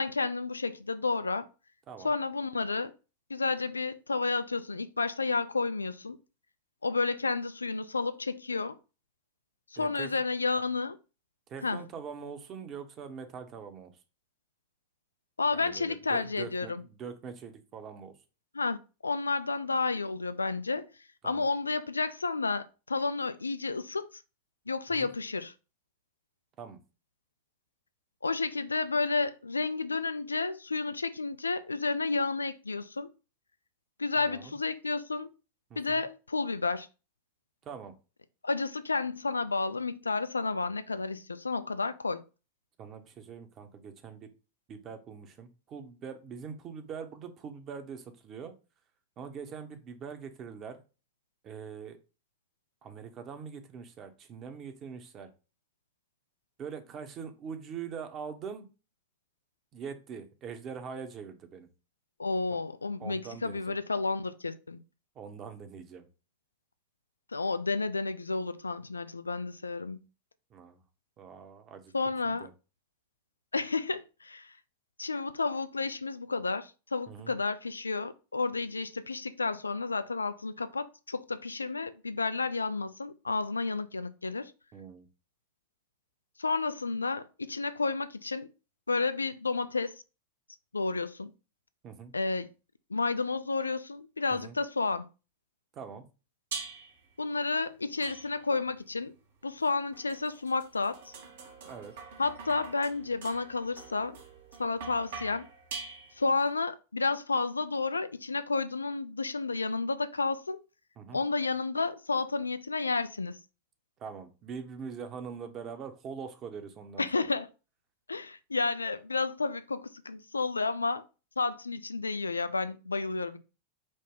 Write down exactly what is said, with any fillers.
Sen kendini bu şekilde doğra. Tamam. Sonra bunları güzelce bir tavaya atıyorsun. İlk başta yağ koymuyorsun. O böyle kendi suyunu salıp çekiyor. E, Sonra tef üzerine yağını. teflon Ha. tava mı olsun yoksa metal tava mı olsun? Valla ben Yani böyle çelik dö- tercih ediyorum. dökme dökme çelik falan mı olsun? Ha, onlardan daha iyi oluyor bence. Ama Tamam. onu da yapacaksan da tavanı iyice ısıt, Hı yoksa hı. yapışır. Tamam. O şekilde böyle rengi dönünce, suyunu çekince üzerine yağını ekliyorsun. Güzel bir Tamam. tuz ekliyorsun. Hı Bir hı. de pul biber. Tamam. Acısı kendi sana bağlı, miktarı sana bağlı. Ne kadar istiyorsan o kadar koy. Sana bir şey söyleyeyim mi kanka? Geçen bir biber bulmuşum. Pul biber, bizim pul biber burada pul biber diye satılıyor. Ama geçen bir biber getirdiler. Ee, Amerika'dan mı getirmişler? Çin'den mi getirmişler? Böyle kaşın ucuyla aldım. Yetti. Ejderhaya çevirdi beni. O, O- o Ondan Meksika biberi deneyeceğim. falandır kesin. Ondan deneyeceğim. O dene dene güzel olur tantuni acılı. Ben de severim. Aa, aa, acıktım Sonra şimdi. şimdi bu tavukla işimiz bu kadar. Hı Tavuk bu hı. kadar pişiyor. Orada iyice işte piştikten sonra zaten altını kapat. Çok da pişirme. Biberler yanmasın. Ağzına yanık yanık gelir. Hı. Sonrasında içine koymak için böyle bir domates doğruyorsun. Hı hı. Ee, maydanoz doğruyorsun. Hı Birazcık hı. da soğan. Tamam. Bunları içerisine koymak için bu soğanın içerisine sumak da at. Evet. Hatta bence bana kalırsa sana tavsiyem soğanı biraz fazla doğra, içine koyduğunun dışında yanında da kalsın. Hı hı. Onu da yanında salata niyetine yersiniz. Tamam. Birbirimize hanımla beraber holosko deriz ondan sonra. Yani biraz tabii koku sıkıntısı oluyor ama tantuni için de yiyor ya. Ben bayılıyorum.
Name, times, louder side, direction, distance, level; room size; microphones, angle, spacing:
voice 1, 0.0-1.5 2.0-2.9 3.3-6.2 6.8-8.8 9.7-11.0 11.6-11.8 15.4-16.8 18.5-18.8 19.0-20.9 21.2-24.2 24.7-25.5 28.2-33.1 34.0-35.3 35.8-36.9 38.4-42.2 62.2-64.8 67.3-70.0 71.9-72.5 73.5-74.5 75.0-84.5 86.4-88.5 88.9-89.9 90.7-91.3 92.1-92.5 92.9-95.1 97.2-99.1 99.4-101.1 102.2-104.2 104.6-105.5 106.2-110.6 111.1-113.4 117.0-117.5 118.1-121.0 121.4-123.4, left 3 dB, 80° left, 0.3 m, -31 dB
voice 2, 9.8-10.1 11.5-13.9 15.5-18.1 21.2-21.5 24.9-25.1 26.6-26.8 34.2-34.6 35.7-36.0 37.6-37.9 42.8-44.3 44.7-48.5 49.2-50.8 51.4-52.0 52.8-55.3 56.6-58.7 59.7-61.7 63.0-63.8 65.2-66.1 70.5-70.8 71.2-72.5 77.1-77.3 84.7-85.1 91.8-92.1 94.3-94.6 95.7-96.0 101.6-101.9 111.0-111.2 114.0-117.3, right 6 dB, 30° right, 0.7 m, -43 dB
sound 1, 96.5-97.1 98.0-98.7 99.6-106.5, right 5 dB, 60° right, 0.8 m, -44 dB
5.1 x 2.1 x 3.7 m
figure-of-eight pair, 90°, 0 cm